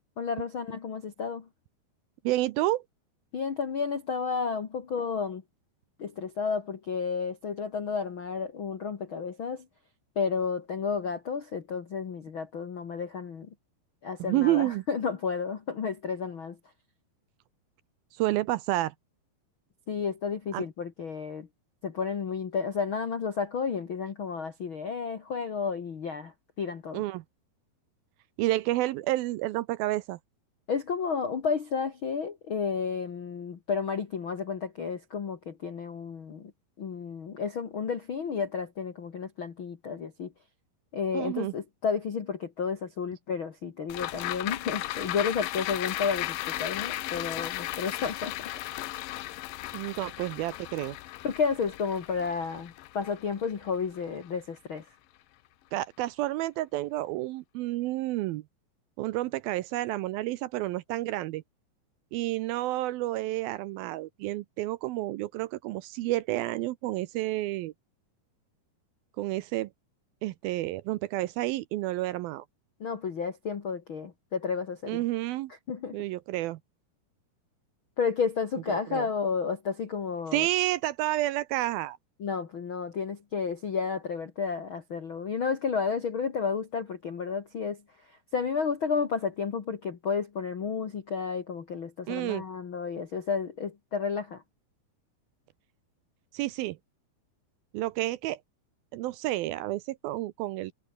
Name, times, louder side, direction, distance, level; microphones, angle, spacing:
voice 1, 0.2-1.5 3.3-5.4 6.0-9.7 10.2-13.5 14.0-16.6 19.9-21.5 21.8-27.0 30.7-36.5 36.8-40.3 40.9-48.3 51.2-54.8 72.8-75.0 75.7-76.0 78.0-80.5 82.2-87.8 88.1-94.4, left 5 dB, 45° left, 1.9 m, -32 dB
voice 2, 2.2-2.8 14.2-14.8 18.2-18.9 20.5-20.6 26.9-27.2 28.4-30.2 41.1-41.5 49.7-51.0 55.7-58.4 59.0-61.4 62.1-67.7 69.2-69.7 70.2-72.5 74.9-75.5 75.9-76.6 78.7-79.1 80.3-82.0 92.1-92.4 96.3-96.8 97.7-98.4 98.9-100.7, right 16 dB, 80° right, 2.4 m, -30 dB
sound 1, 43.9-54.4 54.8-54.9, left 16 dB, 75° left, 2.3 m, -36 dB
omnidirectional pair, 4.6 m